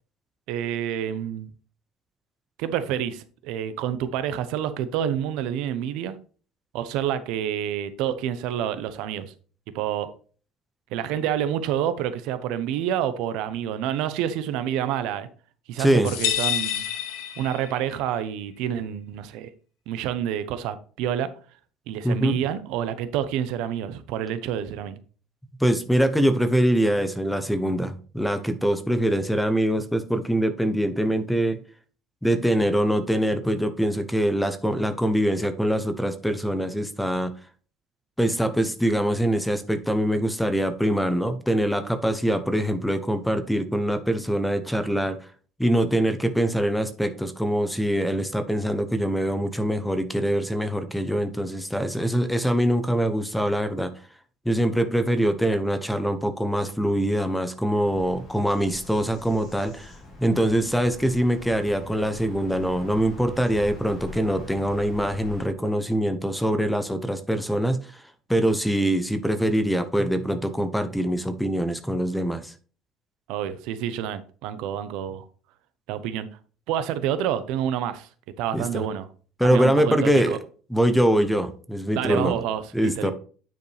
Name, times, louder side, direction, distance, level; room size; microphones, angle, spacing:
voice 1, 0.5-1.5 2.6-6.2 6.7-9.3 9.7-10.1 10.9-15.3 15.7-16.8 17.4-19.5 19.9-21.3 21.9-25.0 73.3-75.2 75.9-76.3 76.7-78.1 78.4-79.1 79.4-80.4 81.9-83.1, right 10 dB, 70° right, 0.8 m, -28 dB
voice 2, 15.8-16.1 22.0-22.4 25.6-31.6 32.2-37.3 38.2-45.2 45.6-53.9 54.5-59.9 60.2-68.0 68.3-72.5 78.5-78.8 79.4-80.4 80.7-82.3 82.7-83.1, equal, ahead, 0.7 m, -23 dB
sound 1, 16.0-18.0, left 10 dB, 85° left, 1.9 m, -28 dB
Bird vocalization bird call bird song, 57.8-65.5, left 2 dB, 30° left, 4.1 m, -43 dB
9.4 x 5.2 x 3.4 m
cardioid pair, 155°, 0 cm